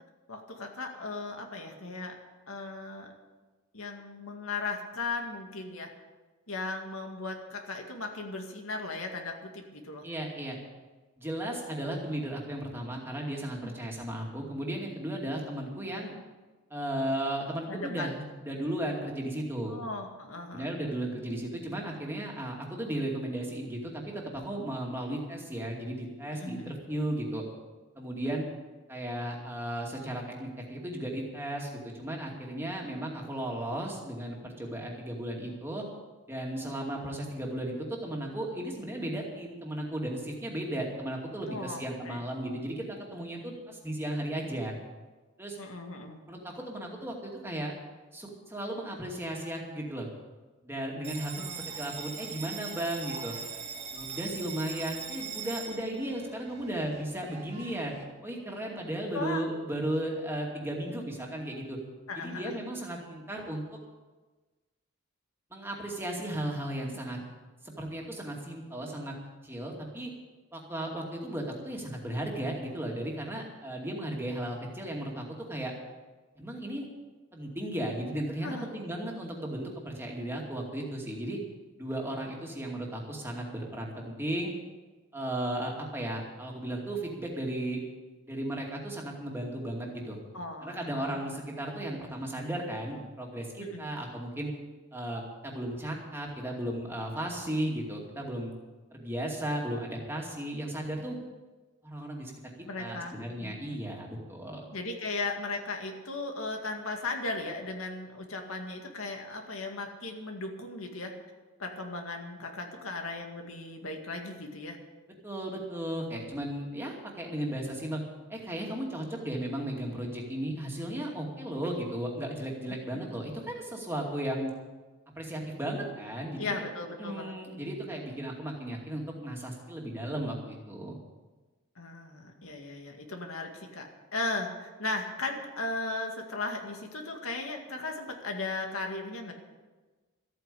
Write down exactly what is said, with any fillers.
waktu Kakak, eee, apa ya, kayak, eee, yang mengarahkan mungkin ya, yang membuat Kakak itu makin "bersinar" lah ya, tanda kutip gitu loh? Iya iya. Jelas adalah team leader aku yang pertama, karena dia sangat percaya sama aku. Kemudian yang kedua adalah temenku yang, eee, temenku tuh udah Terdepan. udah duluan kerja di situ. Oh, heeh heeh. Sebenarnya udah duluan kerja di situ, cuman akhirnya, eee, aku tuh direkomendasiin gitu, tapi tetep aku me melalui tes ya. Jadi dites, Mhm mhm. di-interview gitu. Kemudian kayak, eee, secara teknik-teknik itu juga dites gitu. Cuman akhirnya memang aku lolos dengan percobaan tiga bulan itu, dan selama proses tiga bulan itu tuh temen aku ini sebenarnya beda tim, temen aku dan shift-nya beda. Temen aku tuh lebih ke Oh, siang ke oke. malam gitu. Jadi kita ketemunya tuh pas di siang hari aja. Terus Mhm mhm. menurut aku temen aku tuh waktu itu kayak suk selalu mengapresiasi aku gitu loh. Dan dengan hal kecil sekecil apapun, "Eh gimana Bang?" Gitu. "Udah sih lumayan." "Eh udah udah ini ya, sekarang kamu udah bisa begini ya? Wih keren, padahal baru Wah. baru, eee, tiga minggu." Misalkan kayak gitu. Jadi Heeh dia heeh. memang sangat pintar untuk mengapresiasi hal-hal yang sangat sepertinya itu sangat simpel, sangat kecil, tapi waktu a waktu itu buat aku tuh ya sangat berharga gitu loh. Dari karena, eee, dia menghargai hal-hal kecil yang menurut aku tuh kayak, "Emang ini penting ya?" Gitu, dan ternyata penting banget untuk ngebentuk kepercayaan diri aku waktu itu sih. Jadi dua orang itu sih yang menurut aku sangat berperan penting, eee, apa ya, kalau aku bilang tuh feedback dari dari mereka tuh sangat ngebantu banget gitu. Karena Oh, kadang orang heeh. sekitar tuh yang pertama sadar kan progres Mhm. kita atau mungkin, eee, kita belum cakap, kita belum, eee, fasih gitu, kita belum terbiasa, belum adaptasi, yang sadar tuh orang-orang di sekitar kita Mereka. sebenarnya. Iya, betul. Jadi kayak mereka itu, eee, tanpa sadar ya, dengan ucapannya itu kayak apa ya, makin mendukung gitu ya, perkembangan Kakak tuh ke arah yang lebih baik lagi gitu ya? Betul betul. Kayak cuman ya pakai dengan bahasa simpel, "Eh kayaknya kamu cocok deh memang megang project ini, hasilnya oke loh," gitu, "nggak jelek-jelek banget loh." Itu kan sesuatu yang apresiatif banget kan. Jadi Iya, betul betul banget. mhm, jadi itu kayak bikin aku makin yakin untuk ngasah skill lebih dalam waktu itu. Ah, iya iya iya, itu menarik sih Kak. Eh, nah kan, eee, setelah di situ tuh kayaknya Kakak sempet ada karirnya nggak?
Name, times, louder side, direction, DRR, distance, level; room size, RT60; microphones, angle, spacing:
voice 1, 0.3-2.1 2.5-3.1 3.7-5.9 6.5-10.0 13.6-13.7 17.7-18.2 19.7-20.7 26.3-26.8 41.5-42.2 45.6-46.2 51.4-51.7 59.1-59.4 62.1-62.6 66.9-67.0 78.4-78.7 90.3-91.4 93.6-93.8 102.7-103.1 103.4-103.5 104.7-111.1 111.6-114.8 122.9-123.0 126.4-127.3 131.8-139.3, left 3 dB, 85° left, 3 dB, 2.1 m, -37 dB
voice 2, 10.0-10.6 11.2-16.2 16.7-19.8 20.5-27.4 28.0-28.5 28.9-31.7 31.9-35.8 36.3-44.7 45.4-45.6 46.3-47.7 48.1-50.1 50.6-51.3 51.8-53.4 53.9-57.9 58.2-61.8 62.1-63.6 65.5-67.2 67.6-69.1 69.4-70.1 70.5-75.2 75.5-75.7 76.4-76.9 77.3-81.4 81.8-84.5 85.1-87.8 88.3-90.2 90.6-94.5 94.9-98.5 98.9-101.2 101.8-104.7 115.2-118.0 118.3-124.5 125.2-126.6 127.0-131.0, right 1 dB, 10° right, -1 dB, 2.4 m, -35 dB
Bell, 51.0-58.0, right 6 dB, 30° right, 2.1 m, -41 dB
14.0 x 9.3 x 8.5 m, 1.3 s
head